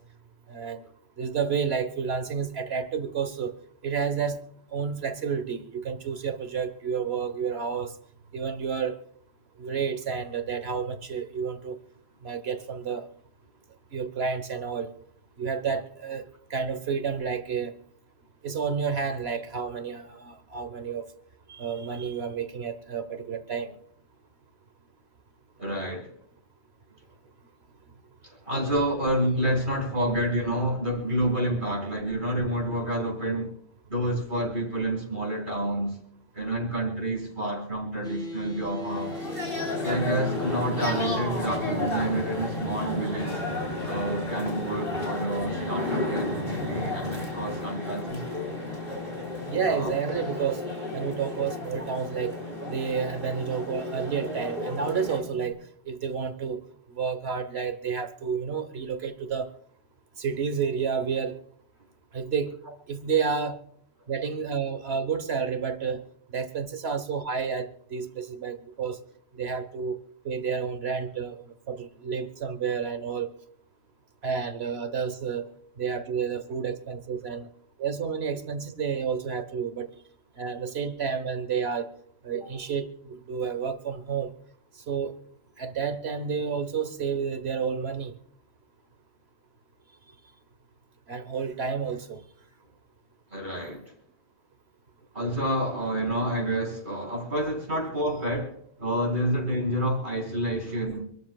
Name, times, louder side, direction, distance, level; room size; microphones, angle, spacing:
voice 1, 0.5-0.8 1.2-3.5 3.8-4.4 4.7-7.9 8.3-9.0 9.6-11.8 12.2-13.1 13.9-14.9 15.4-16.2 16.5-17.7 18.4-21.1 21.5-23.7 49.5-50.6 50.9-52.4 52.7-55.6 55.9-56.6 56.9-59.5 60.2-61.4 62.1-62.5 62.9-63.6 64.1-66.1 66.3-69.0 69.3-70.0 70.2-73.3 74.2-75.5 75.8-77.5 77.8-79.9 80.4-81.9 82.2-84.3 84.9-85.1 85.6-88.1 91.1-92.2, right 6 dB, 65° right, 1.4 m, -30 dB
voice 2, 25.6-26.1 28.2-33.5 33.9-36.0 36.3-39.2 39.8-43.4 43.8-48.5 49.7-49.9 82.3-82.5 93.3-93.9 95.1-101.1, right 1 dB, 45° right, 4.3 m, -29 dB
sound 1, 38.0-55.5, left 6 dB, 5° left, 5.4 m, -42 dB
sound 2, 38.7-55.2, left 1 dB, 55° left, 4.2 m, -32 dB
26.0 x 13.0 x 2.4 m
omnidirectional pair, 1.1 m